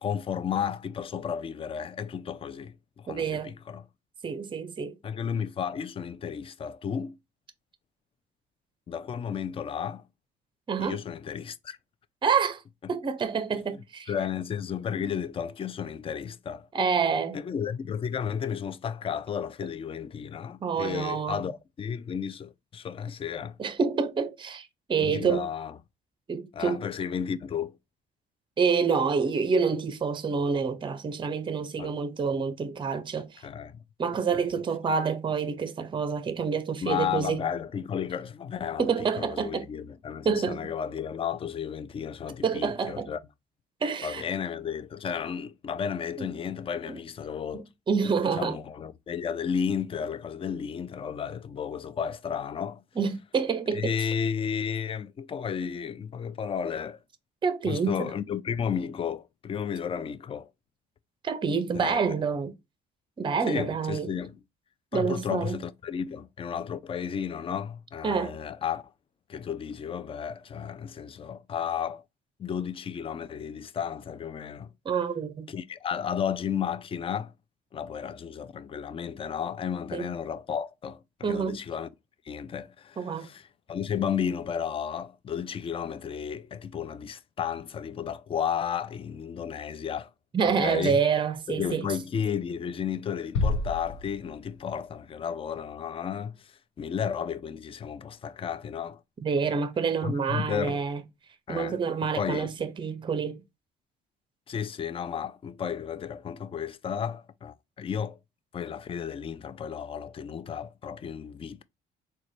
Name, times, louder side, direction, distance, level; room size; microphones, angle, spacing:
voice 1, 0.0-3.8 5.0-7.2 8.9-10.0 10.8-11.8 12.8-12.9 13.5-16.7 17.3-23.6 25.0-25.8 26.5-27.8 31.8-31.9 33.4-33.8 34.3-34.4 36.8-38.9 39.2-43.2 44.0-47.6 48.0-52.8 53.7-57.0 57.6-60.5 61.7-62.0 63.4-64.4 64.9-68.8 69.3-72.0 72.4-74.7 75.5-77.3 77.7-81.9 82.3-90.1 90.4-91.0 91.5-99.0 100.0-100.8 101.5-102.6 104.5-108.2 108.5-111.6, left 7 dB, 30° left, 0.3 m, -33 dB
voice 2, 3.1-3.5 4.2-5.0 10.7-11.0 12.2-12.6 12.9-14.1 16.7-17.4 20.6-21.4 23.6-25.5 26.3-26.8 28.6-33.4 34.0-37.4 38.8-39.7 40.2-40.6 42.4-43.1 43.8-44.2 46.2-46.3 46.9-47.0 47.5-48.6 53.0-54.0 57.4-58.1 61.2-62.5 63.2-64.1 64.9-65.6 68.0-68.3 74.8-75.5 79.9-80.1 81.2-81.6 83.0-83.3 90.3-91.9 99.2-101.0 101.5-103.4, right 5 dB, 25° right, 0.5 m, -27 dB
sound 1, 93.3-94.9, left 3 dB, 80° left, 0.7 m, -30 dB
3.8 x 2.2 x 3.0 m
cardioid pair, 90°, 20 cm